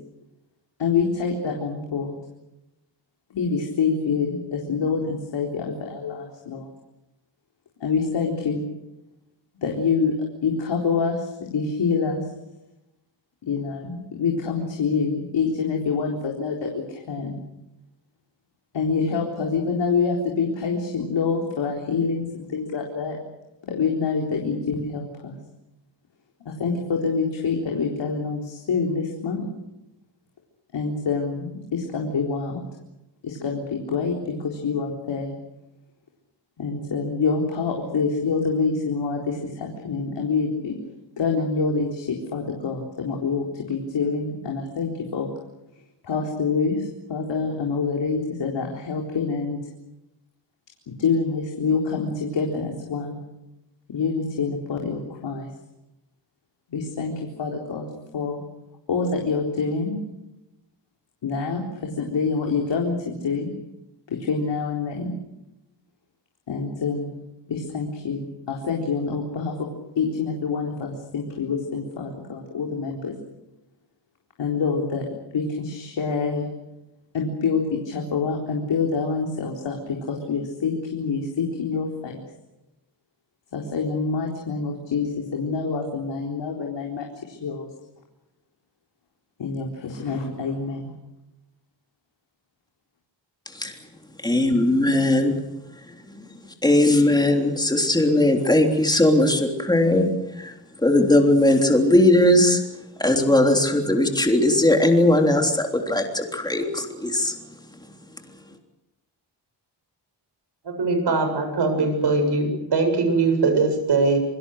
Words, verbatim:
and we take that on board. We receive you as Lord and Saviour over our lives, Lord. And we thank you that you, you cover us, you heal us. You know, we come to you, each and every one of us know that we can. And you help us, even though we have to be patient, Lord, for our healings and things like that, but we know that you do help us. I thank you for the retreat that we're going on soon this month. And um, it's going to be wild. It's going to be great because you are there. And um, you're a part of this. You're the reason why this is happening. And we're going on your leadership, Father God, and what we ought to be doing. And I thank you for Pastor Ruth, Father, and all the leaders that are helping and doing this. We're all coming together as one. Unity in the body of Christ. We thank you, Father God, for all that you're doing now, presently, and what you're going to do between now and then. And um, we thank you. I thank you on all behalf of each and every one of us, Simply Wisdom, Father God, all the members. And Lord, that we can share and build each other up and build our own selves up because we are seeking you, seeking your face. So I say in the mighty name of Jesus, and no other name, no other name matches yours. In your precious name, amen. Amen. Amen. Sister Lynn, thank you so much for praying for the governmental leaders as well as for the retreat. Is there anyone else that would like to pray, please? Heavenly Father, I come before you, thanking you for this day.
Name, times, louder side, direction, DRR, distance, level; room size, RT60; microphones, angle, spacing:
voice 1, 0.8-2.2 3.3-6.7 7.8-8.6 9.6-12.2 13.4-17.4 18.7-23.2 23.6-25.4 26.5-29.4 30.7-32.6 33.2-35.3 36.6-40.8 41.2-45.3 46.0-49.6 50.9-53.2 53.9-55.5 56.7-57.9 58.1-58.4 58.9-60.0 61.2-63.5 64.1-65.1 66.5-67.1 67.5-69.7 70.0-73.1 74.4-75.1 75.3-76.5 77.1-82.2 83.5-87.7 89.4-90.9, left 5 dB, 85° left, 0 dB, 4.2 m, -26 dB
voice 2, 94.2-95.4 96.6-100.1 100.8-102.6 103.0-107.3, left 1 dB, 10° left, 3 dB, 3.4 m, -19 dB
voice 3, 110.6-114.2, right 3 dB, 70° right, 6 dB, 7.8 m, -21 dB
27.5 x 24.0 x 6.5 m, 0.95 s
wide cardioid pair, 175°, 42 cm